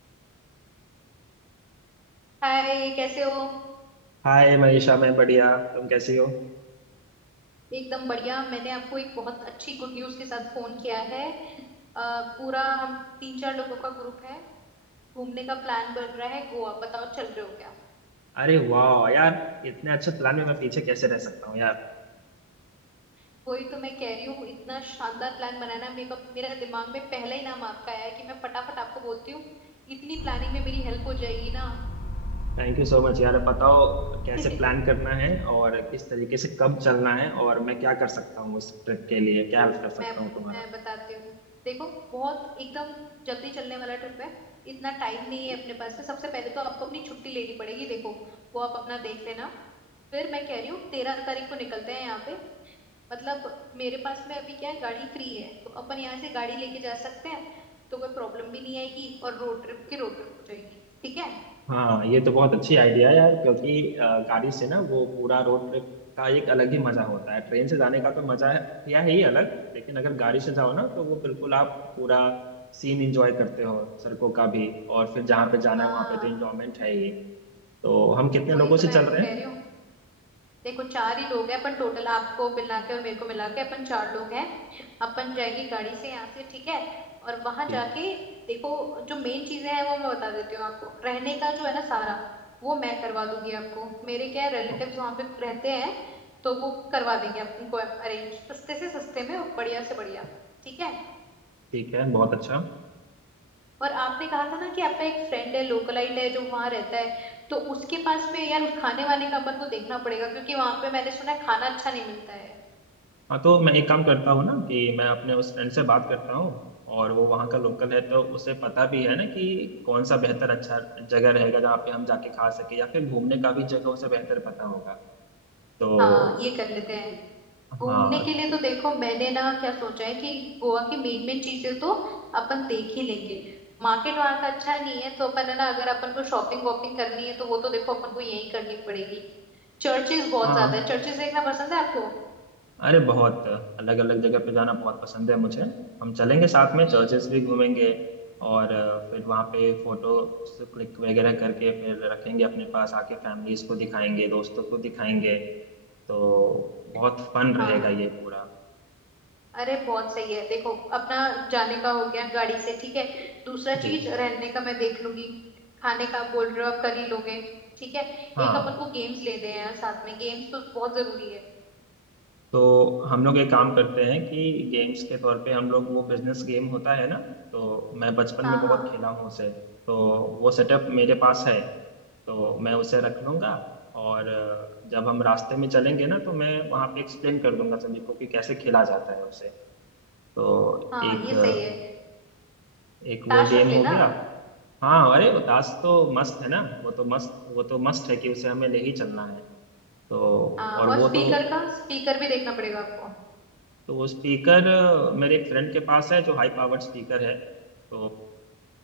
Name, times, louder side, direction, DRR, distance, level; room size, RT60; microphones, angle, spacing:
voice 1, 2.4-3.5 7.7-11.5 11.9-14.4 15.1-17.7 23.5-29.4 29.9-31.8 34.4-34.5 40.0-40.1 40.5-41.2 41.6-42.9 43.3-44.3 44.7-48.2 48.5-49.5 50.1-52.4 53.2-55.5 55.9-57.4 57.9-60.1 60.5-60.6 61.2-61.3 75.8-76.3 78.5-79.6 80.6-86.8 87.2-88.2 88.5-92.2 92.6-95.9 96.4-100.2 100.7-100.9 103.8-112.6 126.0-127.2 127.8-139.2 139.8-142.1 146.8-147.0 157.6-157.9 159.5-165.3 165.8-167.4 167.8-171.4 178.4-178.8 190.9-191.7 193.3-194.0 200.6-203.1, right 1 dB, 5° right, 3 dB, 4.4 m, -30 dB
voice 2, 4.2-6.3 18.4-19.4 19.6-21.8 32.6-33.9 34.3-39.9 40.2-40.6 61.7-65.8 66.2-69.5 69.7-72.3 72.8-77.1 77.8-79.3 87.7-87.8 94.7-94.8 101.7-102.7 113.3-116.5 116.9-125.0 125.8-126.3 127.8-128.2 140.4-140.7 142.8-145.7 146.0-148.0 148.4-150.3 150.8-155.4 156.1-156.7 156.9-158.5 163.8-164.0 168.4-168.7 172.5-177.2 177.5-179.5 179.9-181.6 182.3-183.6 183.9-188.0 188.3-189.5 190.4-191.6 193.0-194.1 194.8-199.4 200.1-201.4 203.9-207.4 207.9-208.1, right 4 dB, 80° right, 10 dB, 2.0 m, -22 dB
sound 1, 30.2-35.5, left 1 dB, 40° left, 1.9 m, -31 dB
29.0 x 20.0 x 8.1 m, 1.1 s
head